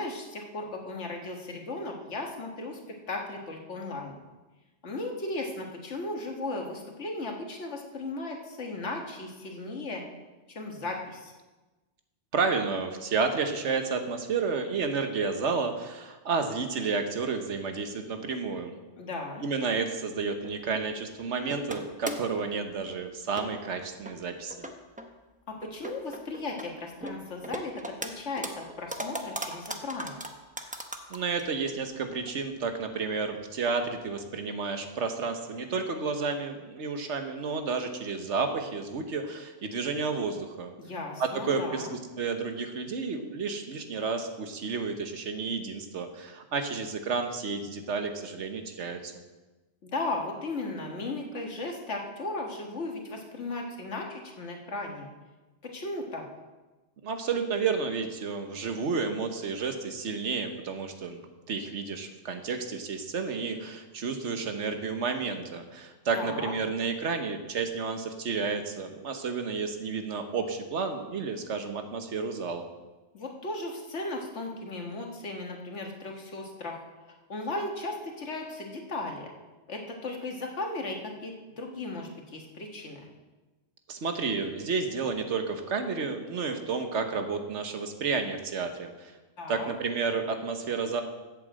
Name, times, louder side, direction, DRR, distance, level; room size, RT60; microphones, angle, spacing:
voice 1, 0.0-4.2 4.8-10.0 10.5-11.3 19.0-19.4 25.5-30.1 40.8-42.0 49.8-55.1 55.6-56.3 66.1-66.5 73.1-76.8 77.1-79.3 79.7-83.0 89.4-89.7, left 2 dB, 85° left, 1 dB, 1.9 m, -36 dB
voice 2, 12.3-18.8 19.4-24.7 31.1-40.7 41.2-49.1 57.0-61.2 61.5-72.7 83.9-89.1 89.5-91.0, right 4 dB, 85° right, 6 dB, 1.4 m, -31 dB
sound 1, 20.4-21.0 21.5-22.3 22.8-22.9 23.4-23.8 24.1-24.2 24.5-25.1 25.6-26.7 27.0-28.1 28.4-31.4 31.7-31.8 32.3-32.4 32.6-32.7 33.6-33.8 34.2-34.3, right 1 dB, 10° right, 0.7 m, -38 dB
8.3 x 7.6 x 7.6 m, 1.2 s
omnidirectional pair, 1.2 m